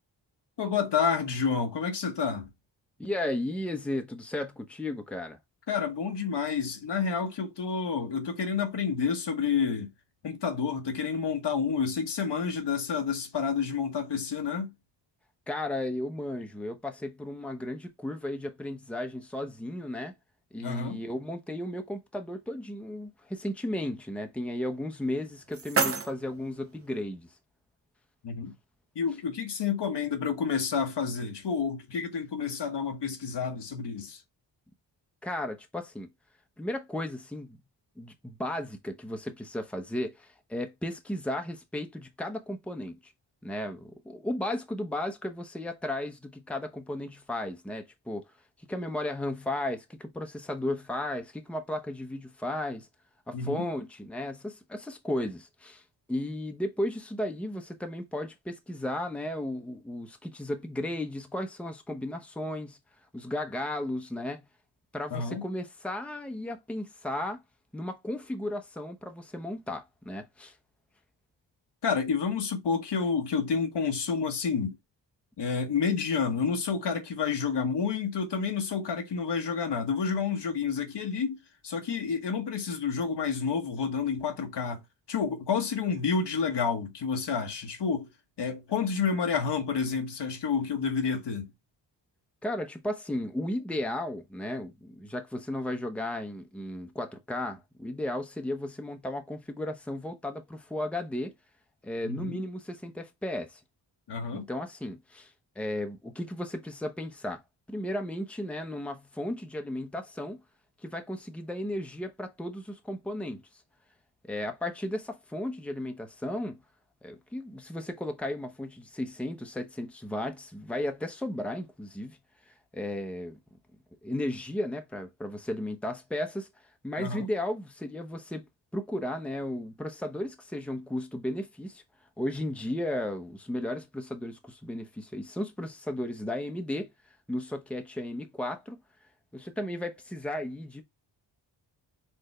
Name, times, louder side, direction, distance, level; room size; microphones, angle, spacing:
voice 1, 0.6-2.5 5.7-9.9 10.2-14.7 20.6-21.0 28.2-28.5 28.9-34.2 53.3-53.6 65.1-65.4 71.8-74.8 75.4-84.8 85.1-88.1 88.4-91.5 102.0-102.4 104.1-104.5 127.0-127.3, left 6 dB, 60° left, 1.1 m, -29 dB
voice 2, 3.0-5.4 15.5-20.1 20.5-27.3 35.2-36.1 36.6-37.6 38.0-43.1 43.4-48.2 48.7-52.9 53.3-55.8 56.1-62.8 63.1-64.4 64.9-67.4 67.7-70.5 92.4-101.3 101.8-103.6 104.3-107.4 107.7-110.4 110.8-113.4 114.2-116.6 117.0-122.2 122.7-123.4 124.0-126.5 126.8-128.4 128.7-131.8 132.2-136.9 137.3-138.8 139.3-140.8, left 1 dB, 5° left, 0.9 m, -34 dB
sound 1, 25.0-27.0, right 4 dB, 30° right, 0.8 m, -32 dB
4.6 x 2.6 x 3.2 m
cardioid pair, 50°, 46 cm